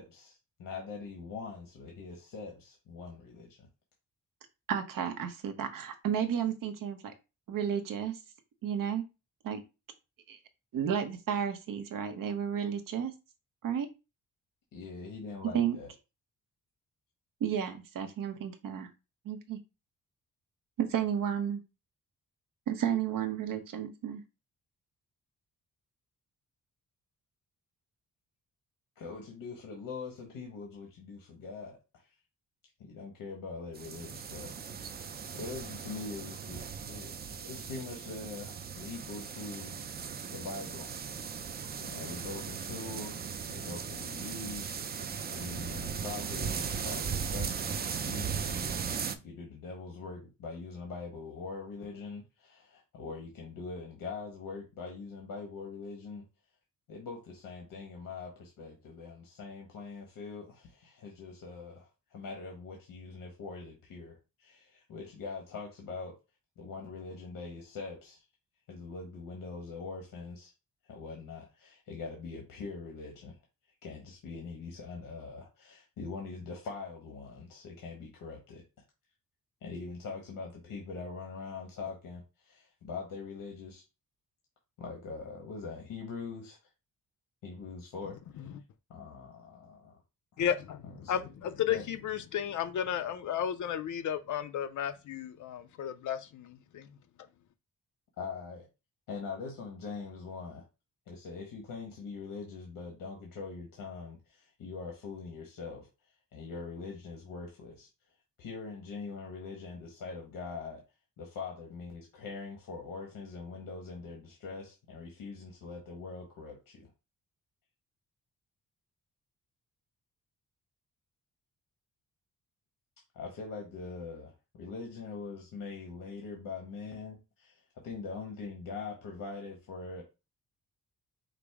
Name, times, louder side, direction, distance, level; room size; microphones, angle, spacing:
voice 1, 0.0-3.7 14.7-15.9 29.0-32.1 32.8-39.8 40.3-40.9 41.8-56.2 56.9-66.1 66.6-68.2 68.7-70.5 70.8-73.4 73.8-78.6 79.6-83.8 84.8-86.6 87.4-88.5 88.9-90.0 91.0-91.3 91.7-91.8 98.2-98.7 99.1-100.6 101.1-105.9 106.3-107.9 108.4-110.8 111.2-116.9 123.1-130.0, left 4 dB, 85° left, 1.2 m, -43 dB
voice 2, 4.7-7.1 7.5-8.2 8.6-9.0 9.4-9.6 10.3-10.4 10.7-13.1 13.6-13.9 15.4-15.8 17.4-18.9 19.2-19.6 20.8-21.6 22.7-24.2, right 8 dB, 80° right, 0.9 m, -32 dB
sound 1, 33.8-49.2, right 6 dB, 30° right, 0.4 m, -37 dB
voice 3, 90.4-96.9, left 9 dB, 65° left, 0.5 m, -33 dB
5.1 x 2.0 x 4.6 m
wide cardioid pair, 155°, 33 cm